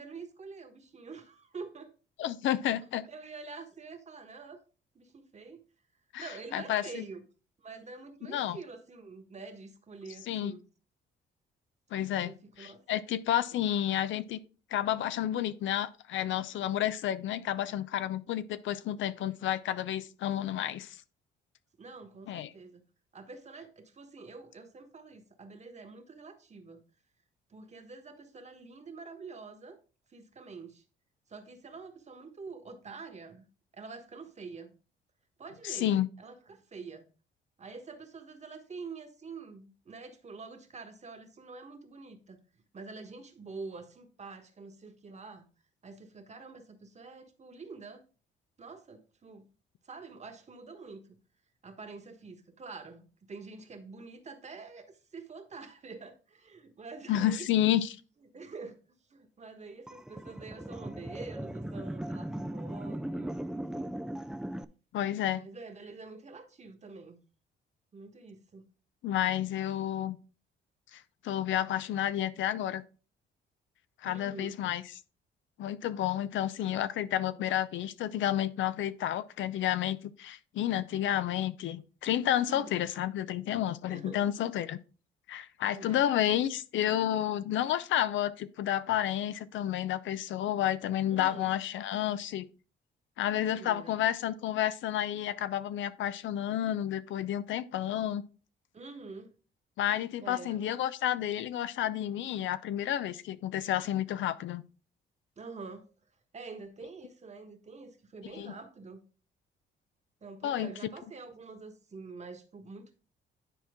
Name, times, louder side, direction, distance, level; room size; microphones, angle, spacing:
voice 1, 0.0-1.9 3.1-4.6 4.9-5.6 6.2-7.2 7.6-10.6 12.1-12.8 21.8-22.8 23.1-26.8 27.5-29.8 30.1-30.8 31.3-33.4 33.7-34.7 35.4-35.9 36.2-37.1 37.6-42.4 42.7-45.4 45.8-48.0 48.6-49.5 49.8-51.2 51.6-57.5 58.3-58.8 59.1-63.9 65.3-67.2 67.9-68.7 74.0-74.7 77.1-77.4 82.5-82.7 83.9-84.2 85.7-86.1 91.1-91.5 93.6-93.9 98.7-99.3 100.2-100.6 105.4-105.9 106.3-109.0 110.2-112.9, right 4 dB, 35° right, 1.3 m, -46 dB
voice 2, 2.2-3.0 6.1-7.0 8.3-8.6 10.3-10.5 11.9-14.4 14.7-21.0 22.3-22.5 35.6-36.1 57.1-57.9 64.9-65.5 69.0-70.2 70.9-72.8 74.0-74.8 75.6-84.8 85.3-92.5 93.2-98.2 99.8-104.6 108.4-108.5 110.4-110.7, left 11 dB, 75° left, 0.5 m, -31 dB
sound 1, 59.9-64.6, right 1 dB, 5° right, 0.4 m, -38 dB
10.0 x 4.4 x 3.6 m
cardioid pair, 90°, 20 cm